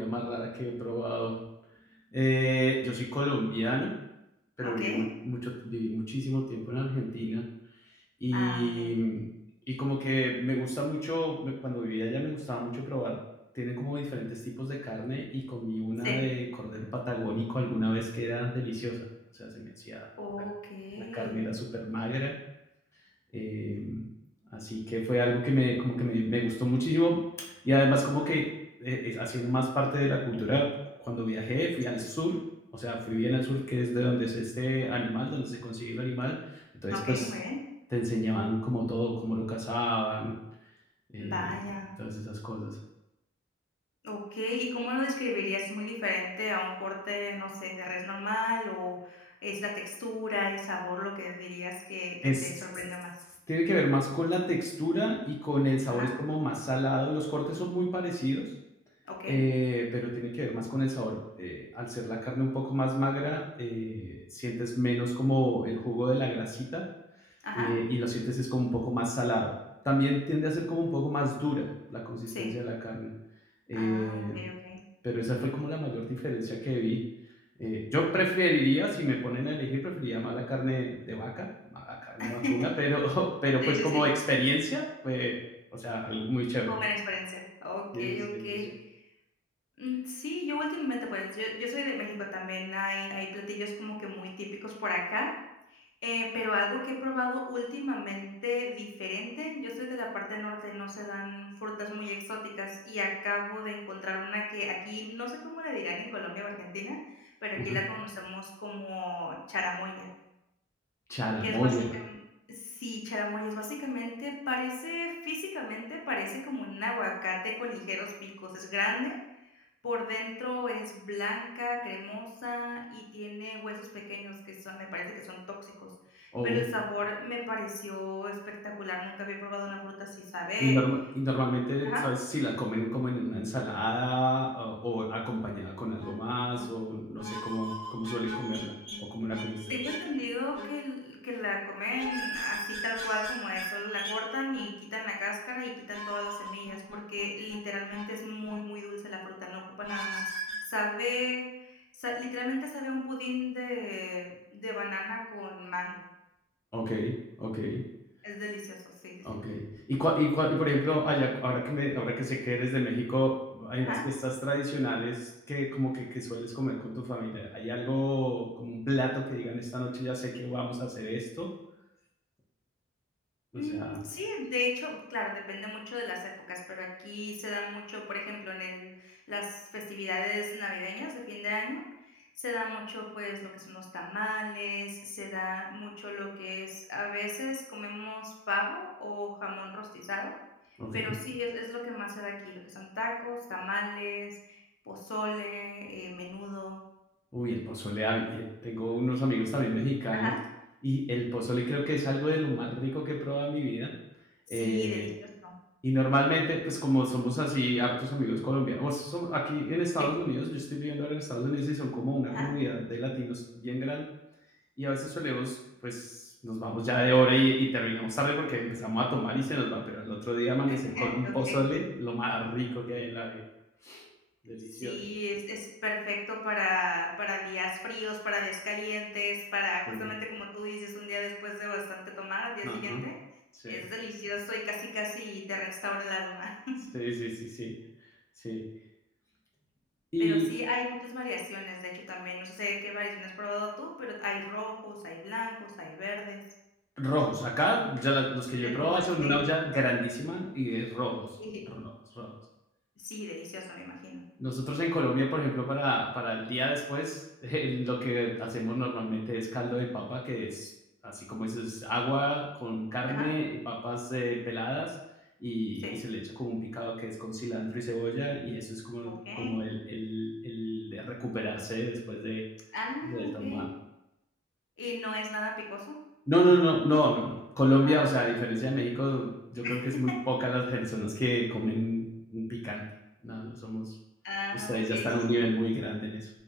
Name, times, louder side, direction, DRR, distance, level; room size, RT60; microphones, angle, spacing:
voice 1, 0.0-1.4 2.1-4.0 4.6-7.4 8.2-9.3 9.7-13.2 13.5-19.1 19.4-20.1 21.0-22.3 23.3-24.1 24.5-28.5 28.8-30.7 31.0-32.4 32.7-37.3 37.9-40.3 41.1-41.5 42.0-42.8 52.2-52.5 53.5-58.5 59.3-66.8 67.5-69.5 69.8-73.1 73.7-74.4 75.0-77.0 77.6-85.4 85.7-86.7 87.9-88.7 107.6-107.8 111.1-111.9 126.3-126.6 130.6-138.7 139.1-139.6 156.7-157.8 159.2-171.5 173.5-174.0 190.8-191.1 197.3-200.3 200.8-203.9 204.5-205.1 205.8-214.0 214.8-215.6 215.8-223.4 223.8-224.1 224.5-224.9 229.9-230.1 232.6-233.0 233.6-233.8 236.9-237.7 238.4-238.6 240.1-240.5 247.0-251.3 251.7-251.9 252.2-252.4 254.4-260.7 261.0-264.9 265.4-272.4 273.0-273.7 276.3-282.0 282.3-282.8 283.2-283.9 284.5-286.3, equal, 15° left, -2 dB, 0.3 m, -30 dB
voice 2, 4.6-5.1 8.3-8.9 16.0-16.2 20.2-21.4 31.9-32.0 36.9-37.6 41.2-41.9 44.0-53.1 55.9-56.2 59.0-59.5 67.4-67.7 72.3-72.5 73.8-74.8 82.2-82.5 83.6-84.0 86.7-88.8 89.8-95.3 95.7-110.1 111.4-112.2 112.6-119.2 119.8-130.8 131.8-132.1 139.7-150.3 150.7-156.0 158.2-158.8 159.0-159.2 163.8-164.0 173.5-181.8 182.1-190.3 190.9-194.6 194.9-196.8 200.1-200.4 204.6-205.1 205.4-205.5 210.0-210.1 212.3-212.5 220.7-221.6 224.8-233.2 233.7-236.5 240.2-246.4 248.6-249.4 251.4-251.6 253.0-254.2 263.1-263.3 265.8-265.9 269.0-269.5 272.7-273.6 274.8-276.0 277.8-278.1 279.6-280.2 284.2-285.5, left 3 dB, 75° left, 1 dB, 0.5 m, -35 dB
sound 1, 136.0-136.1 136.5-136.7 137.2-139.0 139.3-140.0 140.5-140.7 141.9-144.7 145.9-147.6 147.9-148.1 148.4-148.6 149.8-150.6, right 1 dB, 80° right, 1.0 m, -38 dB
2.5 x 2.4 x 2.3 m, 0.87 s
head